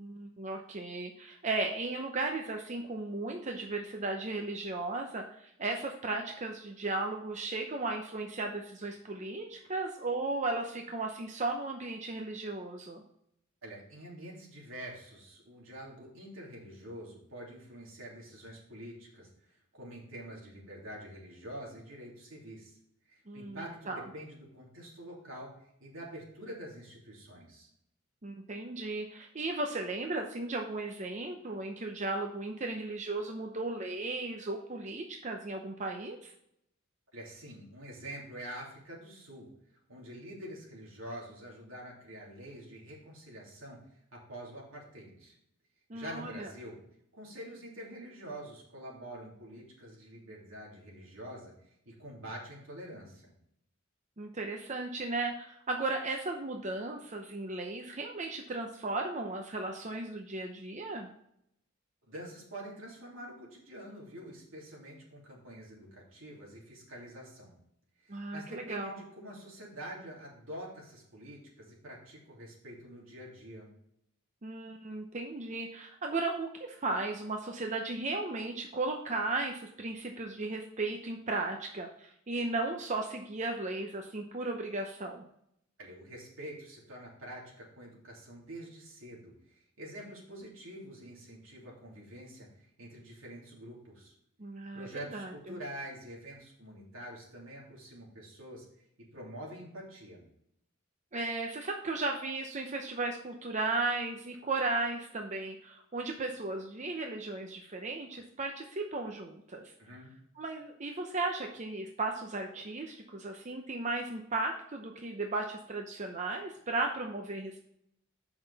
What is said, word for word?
Hum, ok. É, em lugares assim com muita diversidade religiosa, essas práticas de diálogo chegam a influenciar decisões políticas ou elas ficam assim só no ambiente religioso? Olha, em ambientes diversos, o diálogo interreligioso pode influenciar decisões políticas, como em temas de liberdade religiosa e direitos civis. O Hum, impacto tá. depende do contexto local e da abertura das instituições. Entendi. E você lembra, assim, de algum exemplo em que o diálogo interreligioso mudou leis ou políticas em algum país? Olha, sim, um exemplo é a África do Sul, onde líderes religiosos ajudaram a criar leis de reconciliação após o apartheid. Hum, Já no olha. Brasil, conselhos interreligiosos colaboram em políticas de liberdade religiosa e combate à intolerância. Interessante, né? Agora, essas mudanças em leis realmente transformam as relações do dia a dia? Mudanças podem transformar o cotidiano, viu? Especialmente com campanhas educativas e fiscalização. Ah, Mas que depende legal. de como a sociedade a- adota essas políticas e pratica o respeito no dia a dia. Hum, entendi. Agora, o que faz uma sociedade realmente colocar esses princípios de respeito em prática e não só seguir as leis assim por obrigação? Olha, o respeito se torna prática com a educação desde cedo. Exemplos positivos e incentivo à convivência entre diferentes grupos. Ah, é Projetos verdade. culturais e eventos comunitários também aproximam pessoas e promovem empatia. É, você sabe que eu já vi isso em festivais culturais e corais também, onde pessoas de religiões diferentes participam juntas. Uhum. Mas e você acha que espaços artísticos assim têm mais impacto do que debates tradicionais para promover respeito?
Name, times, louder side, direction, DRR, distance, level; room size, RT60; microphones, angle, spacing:
voice 1, 0.0-13.0 23.3-23.6 23.9-24.0 28.2-36.3 45.9-46.5 54.2-61.1 68.1-69.0 74.4-85.2 94.4-95.6 101.1-109.7 110.4-117.7, right 2 dB, 35° right, 3 dB, 0.7 m, -35 dB
voice 2, 13.6-22.8 23.1-25.5 25.8-27.7 37.1-39.5 39.9-45.3 45.9-46.8 47.1-53.3 62.1-67.6 68.0-73.7 85.8-94.1 94.7-98.7 99.0-100.3 109.8-110.1, right 1 dB, 80° right, -3 dB, 3.1 m, -46 dB
7.7 x 5.9 x 4.0 m, 0.75 s
head